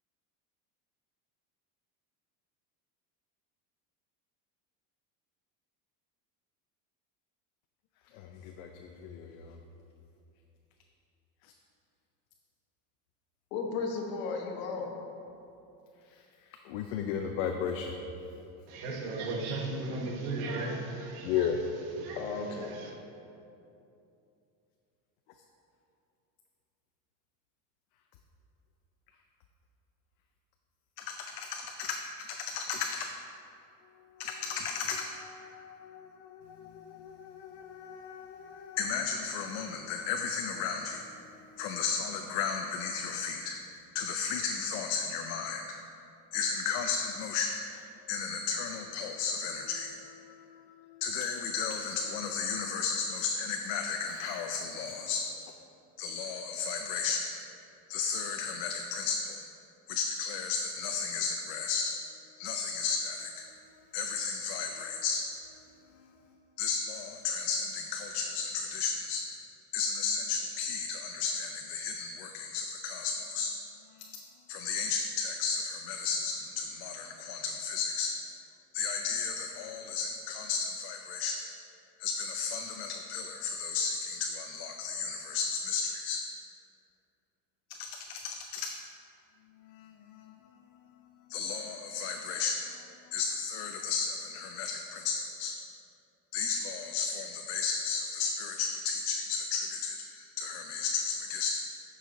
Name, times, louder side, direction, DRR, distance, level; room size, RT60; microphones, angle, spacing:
voice 1, 8.1-9.6 16.6-17.9 21.2-21.6 31.0-33.1 34.2-43.5 43.9-45.8 46.3-47.8 48.1-55.3 56.0-57.4 57.9-59.5 59.9-61.9 62.4-63.5 63.9-65.2 66.6-69.2 69.7-73.5 74.5-78.1 78.7-81.5 82.0-86.2 87.8-88.7 89.7-90.4 91.3-92.7 93.1-95.5 96.3-101.6, left 5 dB, 60° left, 3 dB, 0.6 m, -34 dB
voice 2, 13.5-15.0 22.2-22.7, left 4 dB, 90° left, 1 dB, 1.3 m, -35 dB
voice 3, 18.7-22.9, right 2 dB, 85° right, 0 dB, 1.5 m, -37 dB
9.1 x 5.6 x 4.0 m, 2.7 s
cardioid pair, 165°, 39 cm